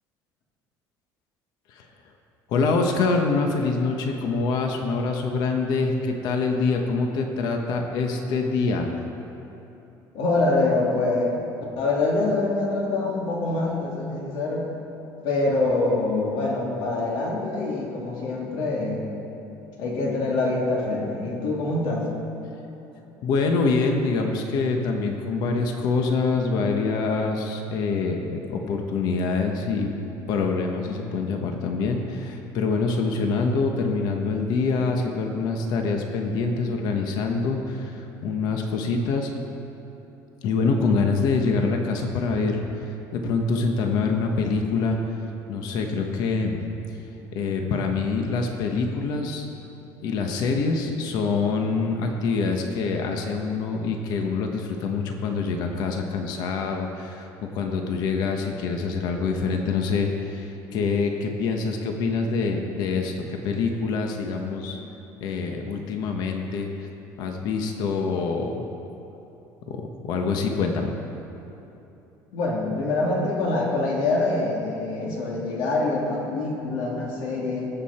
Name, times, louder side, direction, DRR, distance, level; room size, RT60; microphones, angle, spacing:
voice 1, 2.5-8.9 23.2-29.9 30.3-39.3 40.4-42.6 43.1-45.0 45.5-46.7 47.3-49.5 50.0-64.8 65.2-66.7 67.2-68.6 69.7-71.0, left 4 dB, 60° left, 3 dB, 1.2 m, -25 dB
voice 2, 10.1-11.4 11.8-14.7 15.2-19.1 19.8-22.1 72.3-77.7, left 2 dB, 80° left, -3 dB, 2.9 m, -25 dB
20.5 x 7.7 x 4.4 m, 3.0 s
cardioid pair, 170°, 8 cm